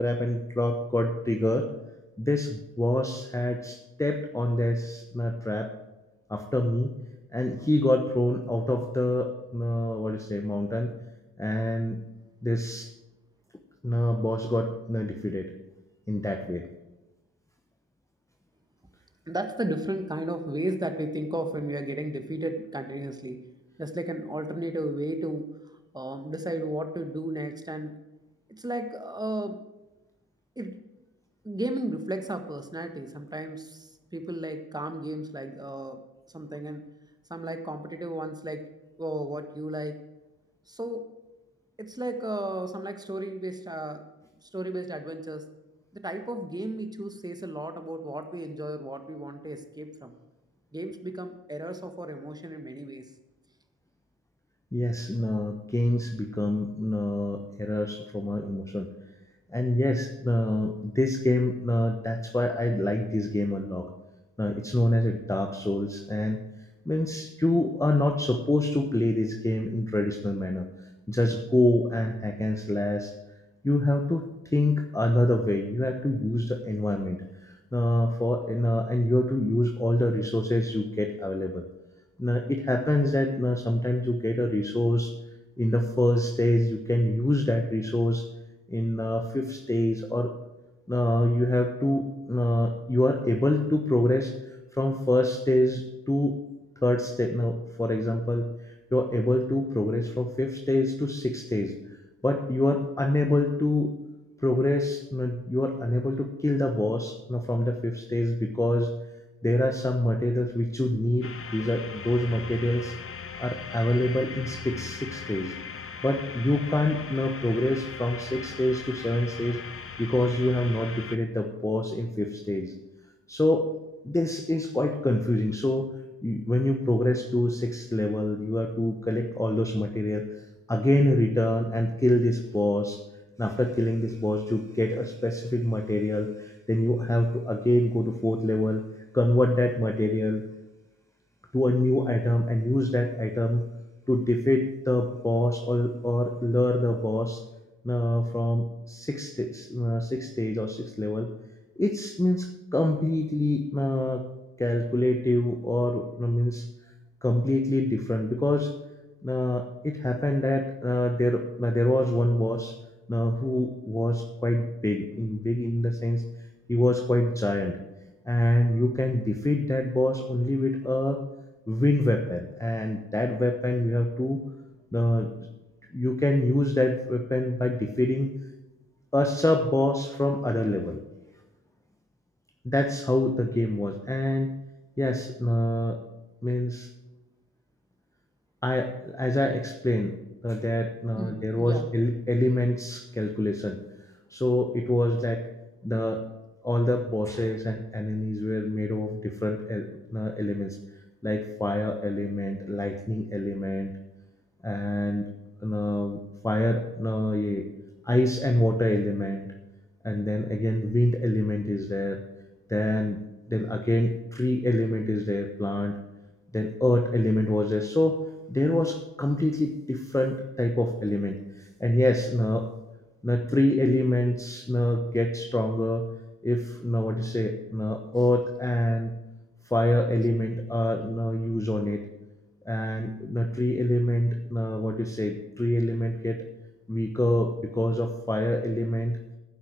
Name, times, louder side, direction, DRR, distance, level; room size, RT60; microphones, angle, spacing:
voice 1, 0.0-1.7 2.2-5.7 6.3-7.0 7.3-10.9 11.4-12.0 12.4-12.9 13.8-15.5 16.1-16.7 54.7-58.9 59.5-63.9 64.4-66.4 66.8-70.7 71.1-73.1 73.6-74.3 74.5-81.6 82.2-85.1 85.6-88.3 88.7-90.3 90.9-94.3 94.7-96.4 96.8-101.7 102.2-103.9 104.4-108.9 109.4-113.0 113.4-115.5 116.0-119.6 120.0-122.7 123.3-123.7 124.0-125.9 126.2-130.2 130.7-133.0 133.4-138.8 139.1-140.4 141.5-143.7 144.1-147.4 147.8-151.3 151.8-154.2 154.6-156.7 157.2-158.7 159.2-162.7 163.1-166.2 166.7-167.8 168.2-171.2 171.7-174.4 174.9-175.3 175.9-178.3 179.1-181.0 182.6-184.5 185.0-186.0 186.4-186.9 188.6-190.1 190.4-193.8 194.3-195.4 195.8-196.2 196.6-200.8 201.2-203.9 204.6-205.2 205.6-207.6 208.0-209.5 210.0-212.2 212.7-213.2 213.5-215.9 216.5-218.2 218.5-222.7 223.2-226.1 226.4-229.1 229.7-232.0 232.6-236.4 236.9-239.2, left 1 dB, 5° left, 4 dB, 1.1 m, -26 dB
voice 2, 19.3-23.4 23.8-25.5 25.9-27.9 28.5-29.6 30.6-30.8 31.4-36.0 36.3-36.8 37.3-38.6 39.0-40.0 40.7-41.0 41.8-44.0 44.4-45.4 45.9-50.1 50.7-53.1 191.1-191.9, right 1 dB, 10° right, 8 dB, 1.6 m, -34 dB
sound 1, 111.2-121.2, left 6 dB, 30° left, 0.9 m, -39 dB
12.5 x 10.0 x 4.7 m, 1.0 s
figure-of-eight pair, 40°, 44 cm